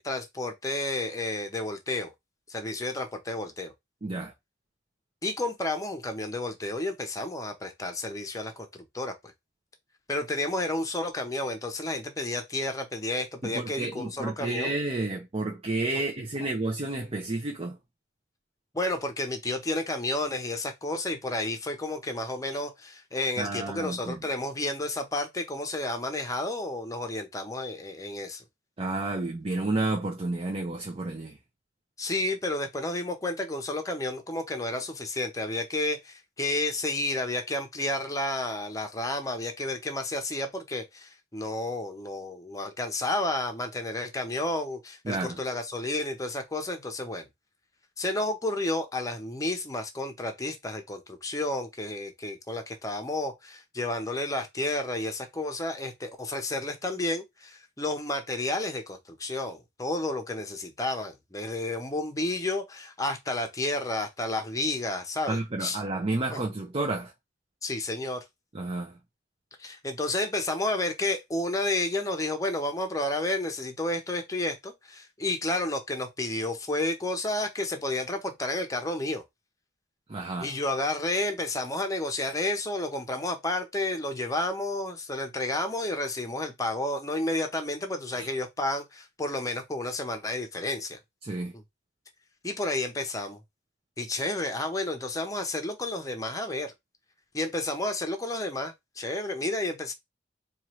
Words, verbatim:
transporte eh, de volteo, servicio de transporte de volteo. Ya. Y compramos un camión de volteo y empezamos a prestar servicio a las constructoras, pues. Pero teníamos, era un solo camión, entonces la gente pedía tierra, pedía esto, ¿Y pedía por aquello, y qué, con un y solo por camión. qué, por qué ese negocio en específico? Bueno, porque mi tío tiene camiones y esas cosas, y por ahí fue como que más o menos en el tiempo que Ah, nosotros ok. tenemos viendo esa parte, cómo se ha manejado, nos orientamos en, en- en eso. Ah, vi- vieron una oportunidad de negocio por allí. Sí, pero después nos dimos cuenta que un solo camión como que no era suficiente, había que, que seguir, había que ampliar la, la rama, había que ver qué más se hacía porque no, no, no alcanzaba a mantener el camión, el costo Claro. de la gasolina y todas esas cosas, entonces bueno. Se nos ocurrió a las mismas contratistas de construcción que, que con las que estábamos llevándole las tierras y esas cosas, este, ofrecerles también los materiales de construcción, todo lo que necesitaban, desde un bombillo hasta la tierra, hasta las vigas, Ah, ¿sabes? pero a las mismas constructoras. Sí, señor. Ajá. Entonces empezamos a ver que una de ellas nos dijo, bueno, vamos a probar a ver, necesito esto, esto y esto. Y claro, lo que nos pidió fue cosas que se podían transportar en el carro mío. Y Ajá. yo agarré, empezamos a negociar eso, lo compramos aparte, lo llevamos, se lo entregamos y recibimos el pago, no inmediatamente, pues tú sabes que ellos pagan por lo menos con una semana de diferencia. Sí. Y por ahí empezamos. Y chévere, ah, bueno, entonces vamos a hacerlo con los demás a ver. Y empezamos a hacerlo con los demás, chévere, mira, y empezamos.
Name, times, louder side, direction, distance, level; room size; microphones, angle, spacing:
voice 1, 0.0-2.1 2.5-3.7 5.2-9.1 10.1-14.8 15.9-16.1 18.7-28.4 32.0-47.3 48.0-65.8 66.3-66.5 67.6-68.2 69.6-79.2 80.4-91.0 91.5-91.6 92.4-93.4 94.0-96.7 97.3-99.9, left 2 dB, 20° left, 0.7 m, -31 dB
voice 2, 4.0-4.3 13.4-17.8 23.4-24.2 28.8-31.3 45.1-45.3 65.3-67.1 68.5-68.9 80.1-80.5 88.2-88.3 91.2-91.5, right 2 dB, 30° right, 0.6 m, -31 dB
4.4 x 2.4 x 3.1 m
head